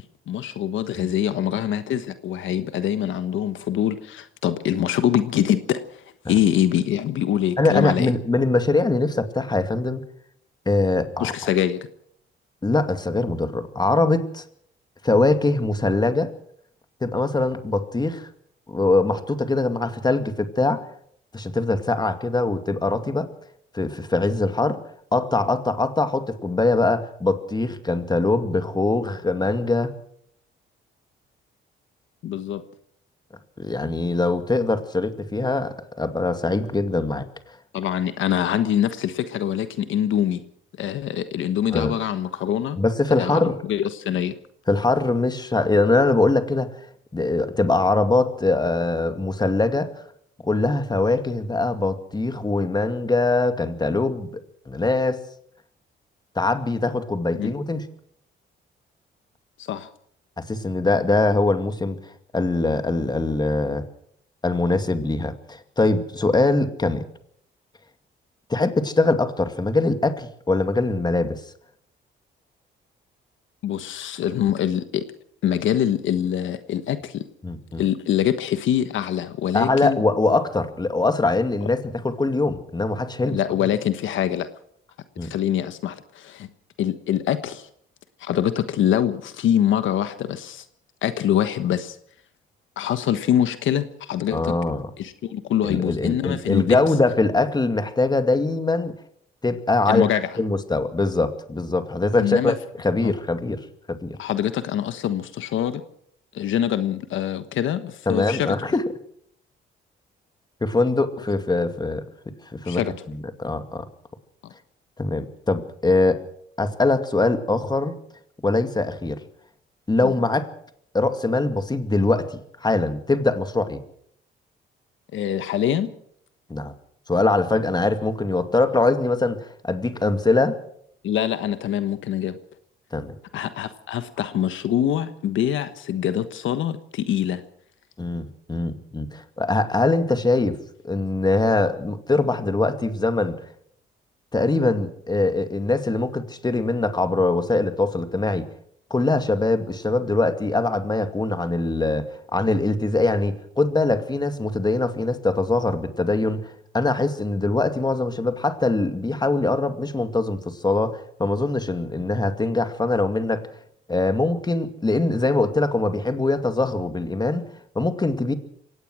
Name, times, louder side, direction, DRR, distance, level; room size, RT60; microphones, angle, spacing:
voice 1, 0.3-8.1 11.2-11.8 32.2-32.6 37.7-40.4 40.8-42.8 43.1-44.3 57.4-57.5 59.6-59.9 73.6-75.1 75.4-77.2 77.8-80.0 83.3-84.5 85.2-86.5 86.8-87.7 88.2-90.6 91.0-92.0 92.8-94.5 95.0-96.8 99.9-100.3 102.2-102.5 103.0-103.1 104.2-105.8 106.3-108.5 112.6-112.9 114.4-114.5 120.0-120.1 125.1-125.9 131.0-132.4 133.3-137.4, left 10 dB, 75° left, 11 dB, 1.3 m, -24 dB
voice 2, 7.6-10.0 10.7-11.3 12.6-14.4 15.0-16.3 17.0-18.3 18.7-20.9 21.3-23.3 23.7-24.8 25.1-29.9 33.6-37.3 41.7-41.9 42.8-43.6 44.7-46.7 47.1-49.9 50.4-54.3 54.7-55.2 56.4-57.8 60.4-62.0 62.3-63.9 64.4-67.0 68.5-71.4 77.4-77.8 79.5-83.4 85.2-85.3 94.3-94.9 95.6-98.9 99.4-100.1 100.4-102.5 102.8-103.6 103.9-104.2 108.1-108.8 110.6-112.0 112.5-112.8 113.1-113.9 115.0-116.2 116.6-118.0 118.4-119.2 119.9-120.5 120.9-123.8 126.5-126.7 127.1-130.6 132.9-133.1 138.0-140.6 140.8-143.4 144.3-148.5 148.9-163.4 163.9-167.4 167.8-168.3, left 3 dB, 20° left, 8 dB, 2.3 m, -22 dB
23.5 x 18.0 x 6.3 m, 0.66 s
cardioid pair, 90°, 20 cm